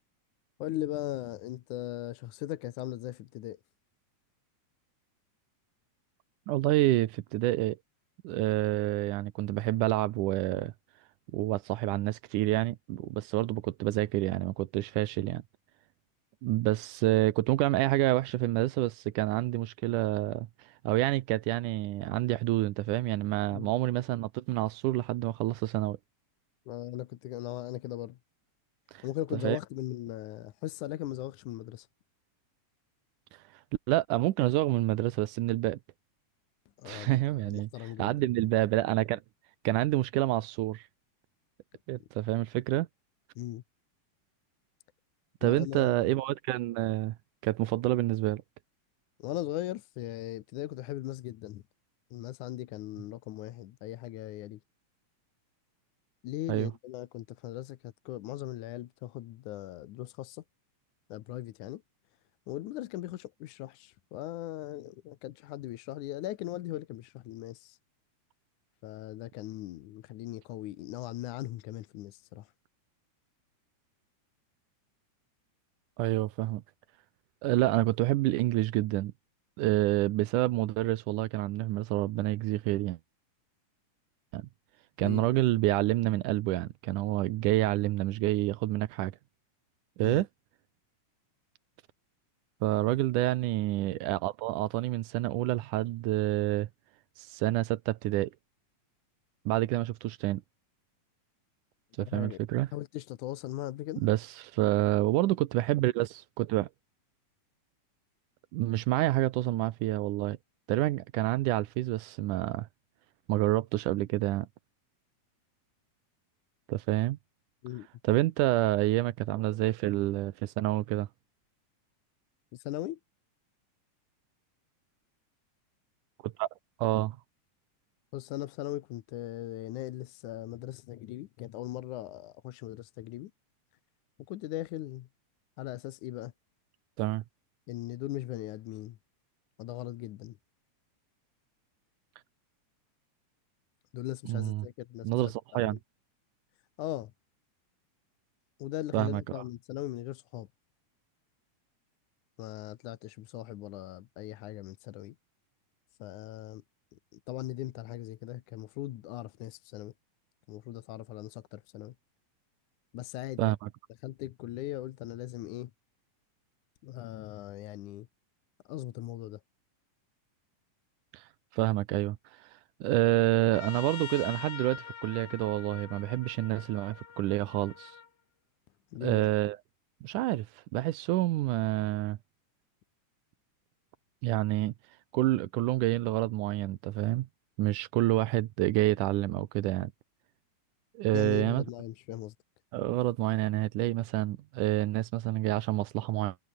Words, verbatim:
قول لي بقى، انت شخصيتك كانت عامله ازاي في ابتدائي؟ والله في ابتدائي. آه يعني كنت بحب ألعب و... وأتصاحب على الناس كتير يعني، بس برضه كنت بذاكر يعني ما كنتش فاشل يعني. بس آه كنت ممكن أعمل أي حاجة وحشة في المدرسة، بس كان عندي مشكلة. أو يعني كانت يعني عندي حدود، أنت فاهم يعني، ما, ما عمري مثلا نطيت من على السور لحد ما خلصت ثانوي. ما انا كنت انا انا كده برضه. ممكن أنت كنت فاهم. زوغت من من حصه، لكن ما زوغتش من المدرسه. لا، ممكن أزوغ من المدرسة بس من الباب. اه، ده انت فاهم يعني. محترم جدا. أعدي من الباب، لا أنا كان كان عندي مشكلة مع السور. أنت فاهم الفكرة. امم طب لا، أنت انا إيه مواد كان كانت مفضلة بالنسبة لك؟ وانا صغير في ابتدائي كنت بحب الماس جدا. الماس عندي كان رقم واحد، اي حاجه يلي. ليه؟ لان ايوه. انا كنت في مدرسه كانت كو- معظم العيال بتاخد آه، دروس خاصه، برايفت يعني. والمدرس كان بيخش ما بيشرحش، فما كانش حد بيشرح لي، لكن والدي هو اللي كان بيشرح لي الماس. فده كان مخليني قوي نوعا ما عنهم كمان في الماس الصراحة. ايوه فاهمك. أه، لا انا كنت بحب الانجليش جدا. أه، بسبب مدرس والله كان عندنا في المدرسه، ربنا يجزيه خير يعني. كان مين؟ راجل بيعلمنا من قلبه يعني، كان هو جاي يعلمنا مش جاي ياخد منك حاجه. مم. ايه. فالراجل ده يعني أعط- اعطاني من سنه اولى لحد أه، سنه سته ابتدائي. بعد كده ما شفتوش تاني. انت فاهم يعني ما الفكره. حاولتش تتواصل معاه قبل كده؟ بس ف وبرضه كنت بحب الرسم، كنت بح... مش معايا حاجه اتواصل معاه فيها والله. تقريبا كان عندي على الفيس، بس ما ما جربتش قبل كده يعني. انت فاهم. مم. طب انت ايامك كانت عامله ازاي في ال... في الثانوي وكده؟ في ثانوي. كنت اه. بص، انا في ثانوي كنت ناقل لسه مدرسة تجريبي، كانت اول مرة اخش مدرسة تجريبي. وكنت داخل على اساس ايه بقى؟ تمام. ان دول مش بني ادمين، وده غلط جدا. دول ناس مش عايزة مم. تذاكر، ناس مش نظرة عايزة سطحية تتعلم. يعني. اه. وده اللي خلاني فاهمك اطلع اه. من ثانوي من غير صحاب. ما طلعتش بصاحب ولا بأي حاجة من ثانوي. ف طبعا ندمت على حاجة زي كده، كان المفروض أعرف ناس في ثانوي. كان المفروض أتعرف على ناس أكتر في ثانوي. بس عادي. فاهمك. دخلت الكلية قلت أنا لازم إيه، آه يعني أظبط الموضوع ده. فاهمك ايوه. اه انا برضو كده، انا لحد دلوقتي في الكليه كده والله، ما بحبش الناس اللي معايا في الكليه خالص. ليه بقى؟ اه مش عارف بحسهم اه يعني كل كلهم جايين لغرض معين، انت فاهم. مش كل واحد جاي يتعلم او كده يعني. يعني اه إيه يعني غلط مثلا معايا؟ مش فاهم قصدك. غرض معين يعني، هتلاقي مثلا اه الناس مثلا جايه عشان مصلحه معينه.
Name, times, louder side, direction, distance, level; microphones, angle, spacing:
voice 1, 0.6-3.6 23.5-23.7 26.7-28.2 29.0-31.9 36.8-37.2 37.4-38.2 43.4-43.6 45.4-46.1 49.2-51.6 52.1-54.6 56.2-60.4 61.1-61.8 62.5-67.8 68.8-72.5 85.0-85.4 90.0-90.2 102.0-102.4 102.7-104.1 117.6-117.9 122.5-123.0 128.1-133.3 134.3-135.1 135.6-136.3 137.7-139.0 139.6-140.4 143.9-145.8 146.8-147.1 148.6-150.5 152.4-155.2 156.0-156.6 156.9-157.0 157.3-159.9 160.5-161.9 162.9-163.5 164.0-165.7 166.8-168.1 168.7-169.4 178.9-179.3 191.1-192.3, left 15 dB, 80° left, 2.4 m, -39 dB
voice 2, 6.5-7.8 8.2-10.7 11.3-15.4 16.4-26.0 28.9-29.0 29.4-29.6 33.3-33.4 33.9-35.8 36.8-39.2 39.6-40.9 41.9-42.9 45.4-47.2 47.4-48.4 56.5-56.7 76.0-76.6 77.4-79.1 79.6-83.0 84.3-84.5 85.0-89.1 90.0-90.3 92.6-96.7 97.2-98.3 99.5-100.4 102.0-102.7 104.0-106.7 108.5-110.4 110.7-112.7 113.3-114.5 116.7-117.2 118.0-121.1 126.2-126.5 126.8-127.2 137.0-137.2 144.3-144.7 145.0-145.8 148.9-149.4 163.4-163.7 171.1-178.0 179.0-179.6 180.0-182.2 184.2-184.7 185.1-187.3 187.6-189.9 191.0-191.6 192.7-196.4, right 16 dB, 90° right, 2.4 m, -28 dB
Trumpet, 173.5-178.1, left 7 dB, 55° left, 3.1 m, -44 dB
omnidirectional pair, 3.6 m